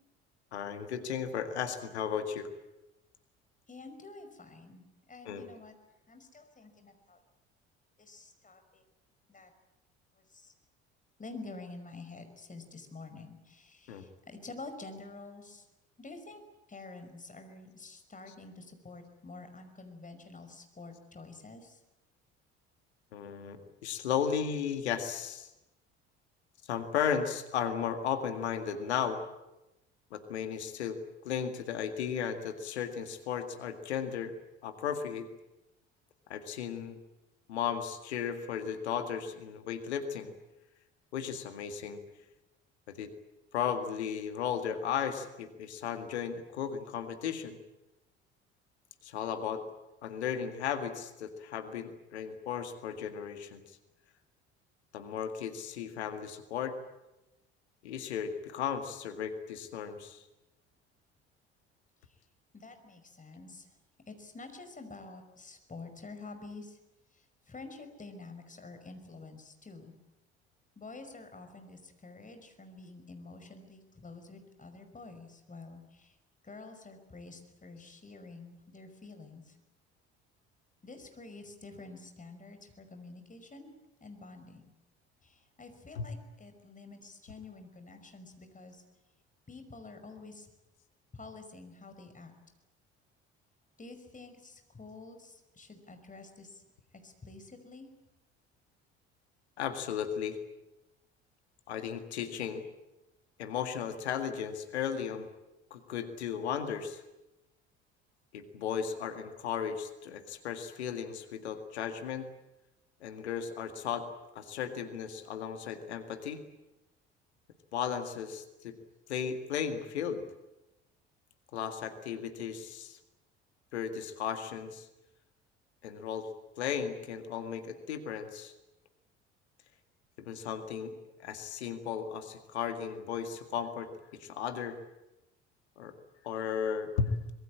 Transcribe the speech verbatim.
I'm good. Thank you for asking. How about you? Hey, I'm doing fine. And you know Mm. what? I'm still thinking about this topic that was lingering in my head since this morning. Mm. It's about gender roles. Do you think parents are starting to support more unconventional sport choices? Mm. Slowly, yes. Some parents are more open minded now, but many still cling to the idea that certain sports are gender appropriate. I've seen moms cheer for their daughters in weightlifting, which is amazing, but it probably roll their eyes if a son joined a cooking competition. It's all about unlearning habits that have been reinforced for generations. The more kids see family support, the easier it becomes to break these norms. That makes sense. It's not just about sports or hobbies. Friendship dynamics are influenced too. Boys are often discouraged from being emotionally close with other boys, while girls are praised for sharing their feelings. This creates different standards for communication and bonding. I feel like it limits genuine connections because people are always policing how they act. Do you think schools should address this explicitly? Absolutely. I think teaching emotional intelligence early on c- could do wonders. If boys are encouraged to express feelings without judgment and girls are taught assertiveness alongside empathy, it balances the play- playing field. Class activities, peer discussions, and role playing can all make a difference. Even something as simple as encouraging boys to comfort each other or, or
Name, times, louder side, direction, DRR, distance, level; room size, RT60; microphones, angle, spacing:
voice 1, 0.5-2.5 5.3-5.5 13.9-14.0 23.1-25.5 26.7-29.2 30.1-31.0 31.2-34.3 34.6-35.3 36.3-37.0 37.5-40.3 41.1-42.0 42.9-43.1 43.5-47.6 49.0-49.6 50.0-53.8 54.9-56.8 57.8-60.2 86.0-86.1 99.6-100.4 101.7-102.6 103.4-105.3 105.7-107.0 108.3-112.3 113.0-114.1 114.3-116.4 117.7-118.7 119.1-120.2 121.5-123.0 123.7-124.9 125.8-126.3 126.6-128.5 130.2-134.8 135.8-135.9 136.2-137.2, left 8 dB, 75° left, 8 dB, 2.0 m, -35 dB
voice 2, 3.7-5.7 6.1-7.2 8.0-8.8 9.3-9.5 10.1-10.5 11.2-15.7 16.0-16.4 16.7-21.8 62.5-63.7 64.1-66.8 67.5-69.9 70.8-76.2 76.4-79.6 80.8-83.7 84.0-84.6 85.2-88.8 89.5-90.5 91.1-92.3 93.8-96.6 97.0-97.9, left 3 dB, 25° left, 6 dB, 5.5 m, -48 dB
25.0 x 21.5 x 8.7 m, 0.96 s
figure-of-eight pair, 55°, 33 cm